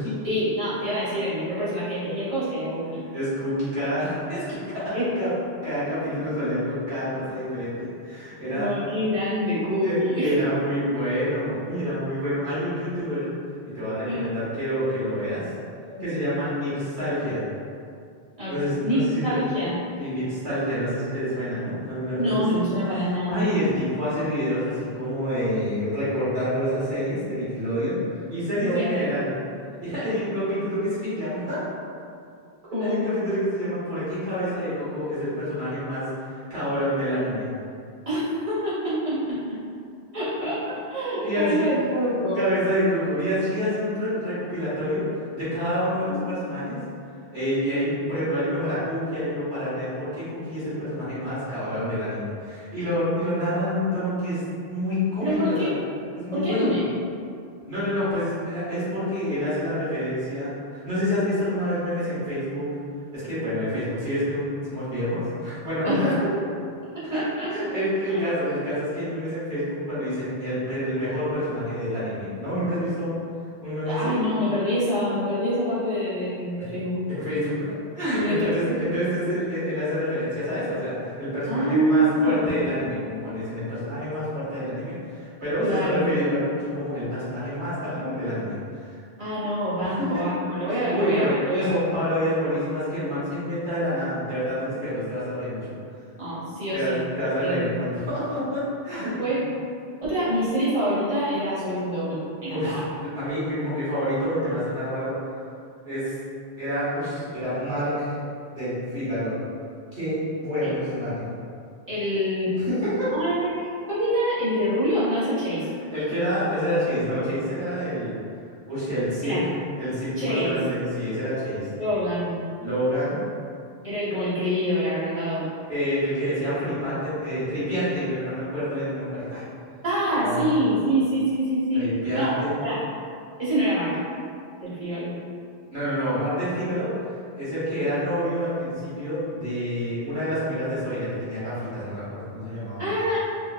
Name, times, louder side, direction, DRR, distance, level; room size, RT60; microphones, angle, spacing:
voice 1, 0.2-3.0 4.9-5.1 8.5-10.4 14.0-14.3 15.8-16.0 18.4-18.6 18.8-19.8 22.2-23.5 28.6-29.0 32.7-33.0 38.1-39.6 40.1-40.6 40.9-42.4 55.2-55.7 56.3-56.8 65.8-66.2 66.9-67.5 68.1-68.3 73.8-76.9 78.1-78.8 81.5-82.7 85.6-86.1 89.2-91.8 96.2-97.0 97.4-97.8 99.0-99.5 100.0-102.8 110.6-110.7 111.9-112.5 113.1-115.6 119.2-119.5 120.2-120.5 121.8-122.4 123.8-125.5 129.8-131.9 132.1-132.8 133.4-134.0 134.6-135.1 142.8-143.2, equal, 35° right, -11 dB, 1.2 m, -26 dB
voice 2, 3.1-5.3 5.6-8.7 9.8-13.3 13.7-15.5 16.0-17.4 18.5-19.2 20.0-28.0 28.3-29.3 29.8-31.6 32.8-37.5 41.2-46.8 47.3-54.4 54.7-55.7 56.1-56.7 57.6-62.7 63.1-66.3 67.4-73.1 73.6-74.1 76.5-76.7 77.0-89.0 89.8-90.2 90.7-95.7 96.7-99.3 102.5-105.2 105.8-106.1 106.6-108.1 108.5-109.4 109.9-111.3 112.6-113.1 115.6-115.7 115.9-118.1 118.7-119.4 119.8-121.7 122.6-123.2 125.7-129.4 130.1-130.4 131.7-132.5 135.7-136.9 137.3-142.8, equal, 80° right, -12 dB, 1.8 m, -27 dB
3.6 x 2.8 x 2.3 m, 2.3 s
omnidirectional pair, 1.1 m